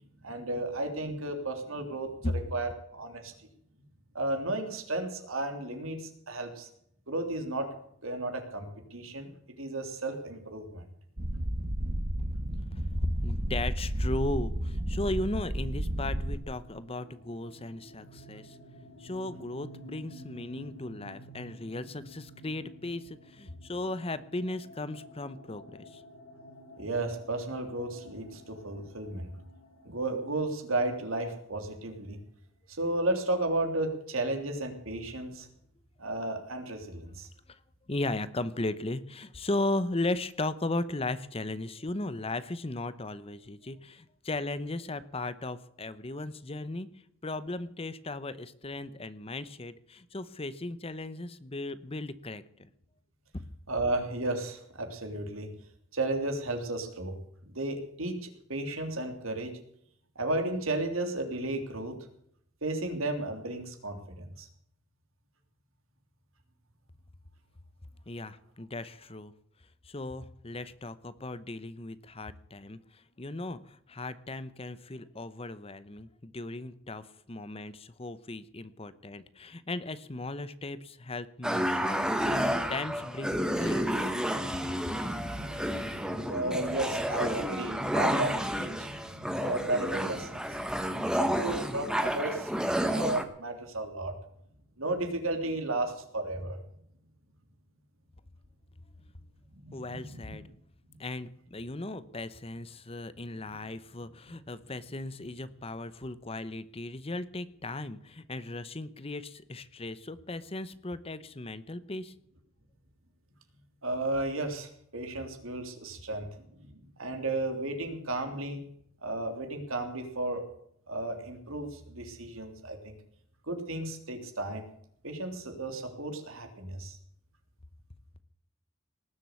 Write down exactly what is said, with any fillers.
And uh, I think uh, personal growth require honesty. Uh, knowing strengths and limits helps. Growth is not uh, not a competition; it is a self improvement. That's true. So, you know, in this part, we talk about goals and success. So, growth brings meaning to life, and real success create peace. So, happiness comes from progress. Yes, personal growth leads to fulfillment. Go- goals guide life positively. So let's talk about uh, challenges and patience uh, and resilience. Yeah, yeah, completely. So let's talk about life challenges. You know, life is not always easy. Challenges are part of everyone's journey. Problem test our strength and mindset. So facing challenges build, build character. Uh, yes, absolutely. Challenges helps us grow. They teach patience and courage. Avoiding challenges uh, delay growth. Facing them uh, brings confidence. Yeah, that's true. So let's talk about dealing with hard time. You know, hard time can feel overwhelming. During tough moments, hope is important, and a smaller steps help most. Sometimes bring relief. Uh, yes, absolutely. Small actions uh, matters. Uh, you know, efforts uh, matters a lot. No difficulty lasts forever. Well said. And uh, you know, patience uh, in life, uh, uh, patience is a powerful quality. Result take time, and rushing creates stress. So patience protects mental peace. Uh, yes, patience builds strength, and uh, waiting calmly, uh, waiting calmly for uh, improves decisions. I think good things takes time. Patience uh, supports happiness.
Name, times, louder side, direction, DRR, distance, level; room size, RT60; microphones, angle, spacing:
voice 1, 0.2-3.5 4.1-6.7 7.1-7.7 8.0-9.3 9.6-10.8 26.8-29.3 29.8-32.2 32.7-35.5 36.0-37.3 53.7-55.5 55.9-57.2 57.4-59.5 60.1-62.0 62.6-64.5 83.9-90.6 90.9-92.5 92.9-94.1 94.8-96.6 99.5-100.2 113.8-116.3 116.6-116.7 117.0-118.6 119.0-120.4 120.9-122.9 123.5-124.6 125.0-127.0, right 2 dB, 85° right, 5 dB, 3.2 m, -34 dB
sound 1, 11.2-16.4, right 1 dB, 45° right, 1.5 m, -32 dB
voice 2, 12.7-26.0 37.5-37.6 37.9-46.9 47.2-52.7 68.1-69.3 69.8-83.9 99.7-100.4 101.0-112.1, left 2 dB, 30° left, 15 dB, 0.9 m, -36 dB
sound 2, 16.2-31.8, equal, 65° left, 4.4 m, -52 dB
sound 3, 81.4-93.2, equal, 5° right, 1.3 m, -30 dB
19.0 x 7.6 x 8.4 m, 0.70 s
head